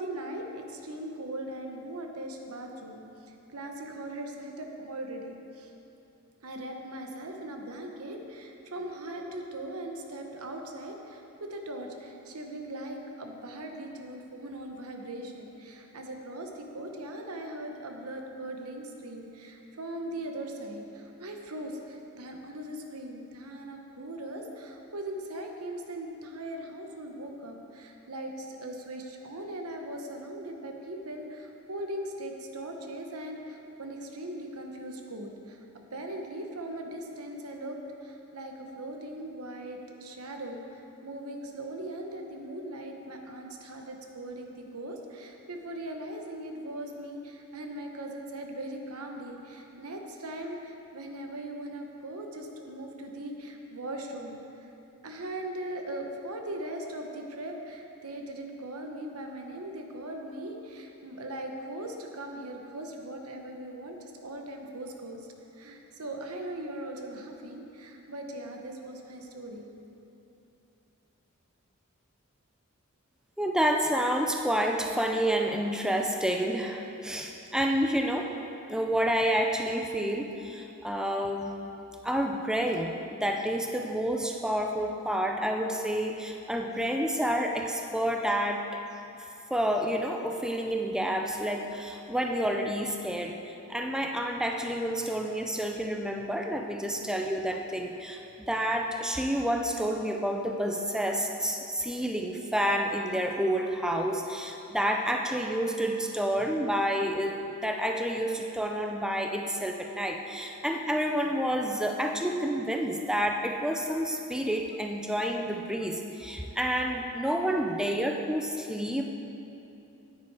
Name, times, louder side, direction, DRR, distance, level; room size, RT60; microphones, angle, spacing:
voice 1, 0.0-5.7 6.4-35.6 35.9-54.7 55.0-65.2 65.6-69.7, right 1 dB, 90° right, 3 dB, 1.1 m, -39 dB
voice 2, 73.4-78.3 78.7-81.6 82.0-88.8 89.5-119.1, equal, 5° right, 2 dB, 0.4 m, -29 dB
9.6 x 9.2 x 4.8 m, 2.8 s
head